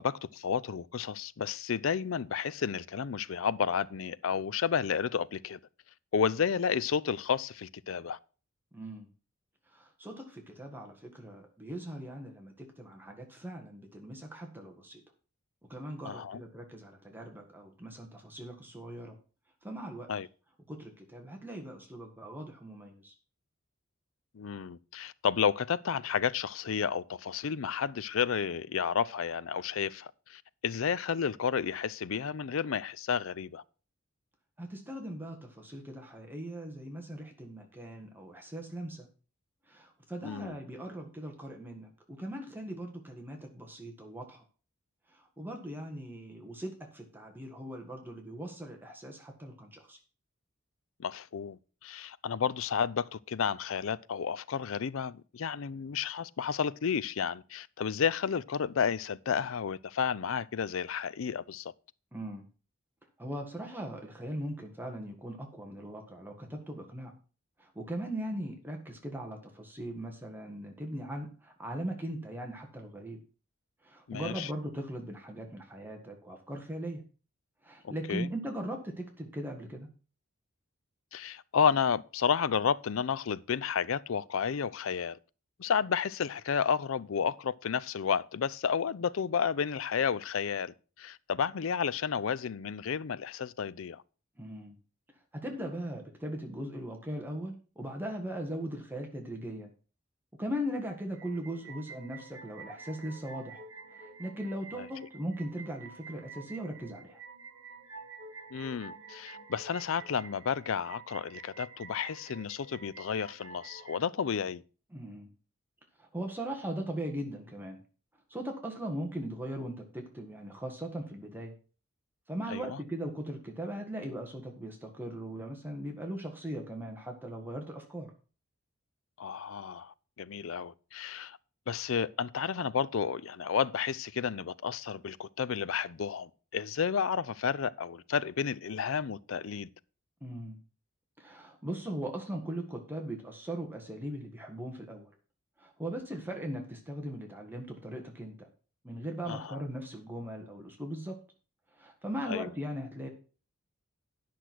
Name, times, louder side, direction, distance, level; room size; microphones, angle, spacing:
voice 1, 0.0-5.6 6.1-8.2 16.0-16.4 20.1-20.3 24.3-33.6 40.2-40.6 51.0-61.7 74.1-74.5 78.1-78.3 81.1-85.2 85.6-94.0 104.8-104.9 108.5-114.6 122.5-122.8 129.2-131.4 131.7-139.7 149.3-149.6 152.3-152.5, left 7 dB, 75° left, 0.5 m, -31 dB
voice 2, 8.7-9.1 9.7-15.0 15.7-19.2 19.6-20.1 20.7-23.1 34.6-39.1 39.7-44.4 45.1-50.0 62.1-62.5 63.2-67.1 67.6-73.2 73.8-77.0 77.6-79.9 94.4-94.7 95.3-99.7 100.4-103.6 103.9-107.2 114.9-115.3 116.0-117.8 118.3-121.5 122.3-128.1 140.2-140.6 141.2-145.1 145.6-148.5 148.8-151.2 151.7-153.1, right 1 dB, 10° right, 1.6 m, -39 dB
sound 1, 101.1-114.0, right 4 dB, 80° right, 1.7 m, -49 dB
10.0 x 6.2 x 6.1 m
head